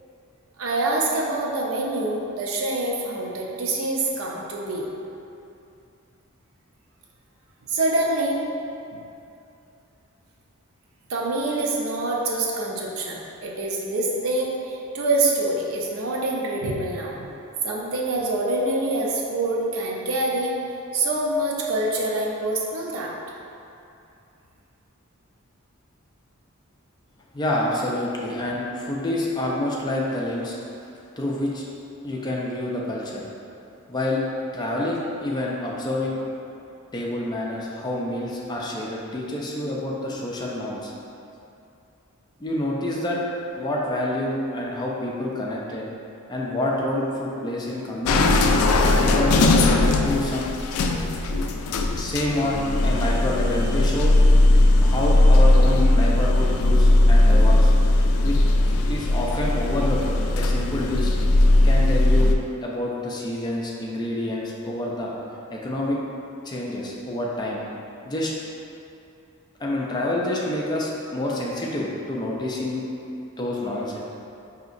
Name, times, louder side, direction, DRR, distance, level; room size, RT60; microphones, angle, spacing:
voice 1, 0.6-4.9 7.7-8.4 8.9-9.0 11.1-17.3 17.6-20.5 20.9-23.1, right 2 dB, 75° right, -2 dB, 0.5 m, -25 dB
voice 2, 27.3-30.6 31.2-31.6 32.0-33.2 33.9-34.2 34.5-36.2 36.9-40.9 42.4-43.2 43.5-45.9 46.3-48.4 49.0-50.5 52.0-54.1 54.8-57.7 58.2-58.5 58.9-61.1 61.6-62.3 62.6-65.1 65.5-66.0 66.5-67.6 68.1-68.3 69.6-72.8 73.4-74.0, left 1 dB, 20° left, -3 dB, 0.4 m, -27 dB
sound 1, 48.1-62.4, left 2 dB, 85° left, 0.3 m, -18 dB
4.9 x 2.8 x 2.5 m, 2.7 s
head